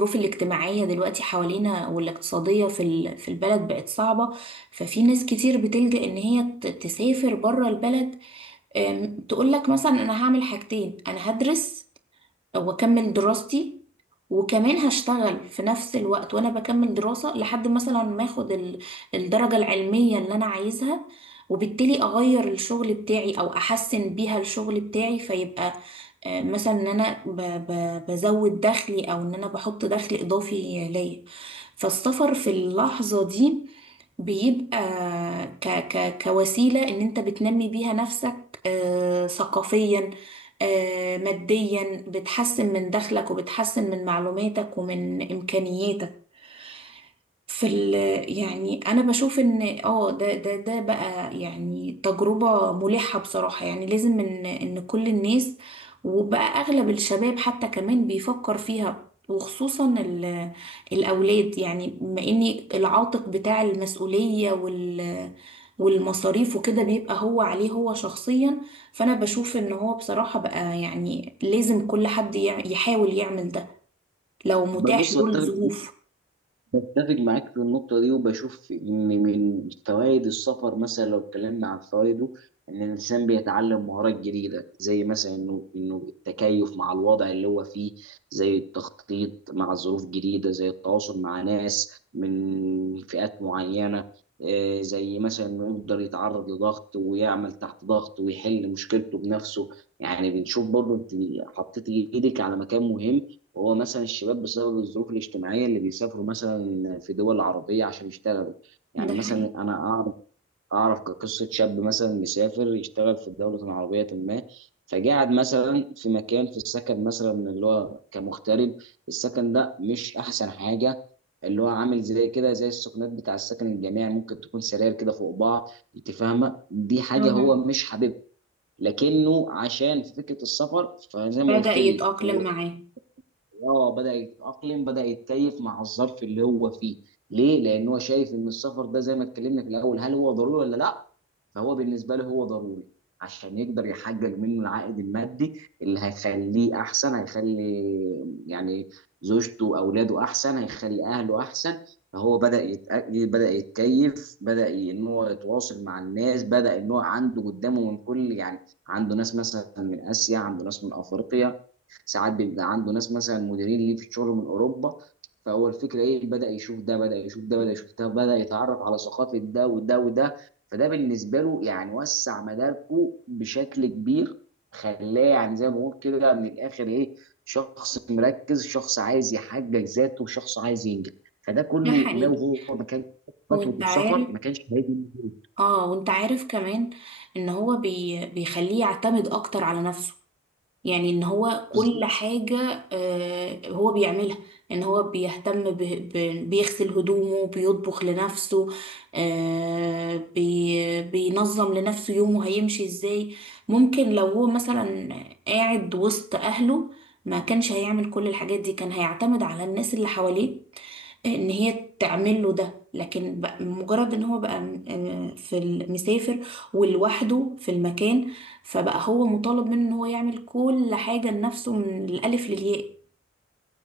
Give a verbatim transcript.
الظروف الاجتماعية دلوقتي حوالينا والاقتصادية في ال- في البلد بقت صعبة. ففي ناس كتير بتلجأ ان هي ت- تسافر بره البلد. تقول لك مثلا انا هعمل حاجتين: انا هدرس واكمل دراستي، وكمان هشتغل في نفس الوقت وانا بكمل دراسة لحد مثلا ما اخد ال- الدرجة العلمية اللي انا عايزها، وبالتالي اغير الشغل بتاعي او احسن بيها الشغل بتاعي، فيبقى آه، مثلا ان انا ب- ب- بزود دخلي او ان انا بحط دخل اضافي ليا. فالسفر في اللحظة دي بيبقى ك ك كوسيلة ان انت بتنمي بيها نفسك آه، ثقافيا، آه، ماديا، بتحسن من دخلك وبتحسن من معلوماتك ومن امكانياتك في ال يعني انا بشوف ان اه ده ده ده بقى يعني تجربة ملحة بصراحة. يعني لازم ان ان كل الناس، وبقى اغلب الشباب حتى كمان بيفكر فيها، وخصوصا ال- الاولاد. يعني بما ان العاتق بتاع المسؤولية وال والمصاريف وكده بيبقى هو عليه هو شخصيا. فانا بشوف ان هو بصراحة بقى يعني لازم كل حد يع- يحاول يعمل ده لو متاح ببص له بتفق الظروف. بتفق معاك في النقطة دي، وبشوف إن من فوائد السفر مثلا لو اتكلمنا عن فوائده إن الإنسان بيتعلم مهارات جديدة، زي مثلا إنه إنه التكيف مع الوضع اللي هو فيه، زي التخطيط مع ظروف جديدة، زي التواصل مع ناس من فئات معينة، آه، زي مثلا إنه يقدر يتعرض لضغط ويعمل تحت ضغط ويحل مشكلته بنفسه. يعني بنشوف برضه أنت حطيتي إيدك على مكان مهم، وهو مثلا الشباب بسبب الظروف الاجتماعيه اللي بيسافروا مثلا في دول عربيه عشان يشتغلوا. ده يعني مثلا حقيقي. انا اعرف اعرف قصه شاب مثلا مسافر يشتغل في دوله عربيه ما، فقاعد مثلا في مكان في السكن مثلا اللي هو كمغترب. السكن ده مش احسن حاجه، اللي هو عامل زي كده زي السكنات بتاع السكن الجامعي، ممكن تكون سراير كده فوق بعض، انت فاهمه، دي حاجه هو اه، مش حاببها. لكنه عشان في فكره السفر فزي ما بدأ قلت لك يتأقلم هو معاه. اه بدأ يتأقلم، بدأ يتكيف مع الظرف اللي هو فيه. ليه؟ لأن هو شايف إن السفر ده زي ما اتكلمنا في الأول، هل هو ضروري ولا لأ؟ فهو بالنسبة له هو ضروري عشان يقدر يحقق منه العائد المادي اللي هيخليه أحسن، هيخلي يعني زوجته وأولاده أحسن، هيخلي أهله أحسن. فهو بدأ يتأ... بدأ يتكيف، بدأ إن هو يتواصل مع الناس، بدأ إن هو عنده قدامه من كل، يعني عنده ناس مثلا من آسيا، عنده ناس من أفريقيا، ساعات بيبقى عنده ناس مثلا مديرين ليه في الشغل من اوروبا. فهو الفكره ايه، بدا يشوف ده، بدا يشوف ده، بدا يشوف ده، بدا يتعرف على ثقافه ده وده وده. فده بالنسبه له يعني وسع مداركه بشكل كبير، خلاه يعني زي ما بقول كده من الاخر ايه، شخص مركز، شخص عايز يحقق ذاته، شخص عايز ينجح. فده ده كله لو حقيقي. هو ما كان فتره وانت السفر عارف، ما كانش هيجي. اه وانت عارف كمان ان هو بي بيخليه يعتمد اكتر على نفسه. يعني ان هو كل بالظبط. حاجة آه، هو بيعملها، ان هو بيهتم ب... ب... بيغسل هدومه، بيطبخ لنفسه، آه، بي... بينظم لنفسه يومه هيمشي ازاي. ممكن لو هو مثلا قاعد وسط اهله ما كانش هيعمل كل الحاجات دي، كان هيعتمد على الناس اللي حواليه ان هي تعمل له ده. لكن بقى مجرد ان هو بقى م- في المسافر ولوحده في المكان، فبقى هو مطالب منه ان هو يعمل كل حاجة لنفسه من الالف للياء.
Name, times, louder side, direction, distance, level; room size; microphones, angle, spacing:
voice 1, 0.0-11.7 12.5-13.8 14.3-33.9 34.2-46.1 46.4-47.0 47.5-59.0 59.3-73.7 74.4-75.9 109.0-109.5 127.1-127.5 131.5-132.8 167.6-167.8 181.8-182.3 183.5-184.3 185.6-190.1 190.8-207.0 207.2-222.9, right 2 dB, 30° right, 0.8 m, -25 dB
voice 2, 74.7-75.5 76.7-82.3 82.7-91.9 92.1-94.0 94.4-99.7 100.0-103.2 103.5-108.5 108.9-110.1 110.7-114.4 114.9-121.0 121.4-125.7 126.1-128.1 128.8-132.4 133.5-137.0 137.3-141.0 141.5-142.8 143.2-148.9 149.2-151.8 152.1-158.6 158.9-161.5 162.1-165.0 165.5-170.3 170.7-174.3 174.7-177.1 177.5-181.1 181.5-183.0 183.5-185.4 191.7-192.0, right 4 dB, 85° right, 0.7 m, -25 dB
24.5 x 14.5 x 2.5 m
head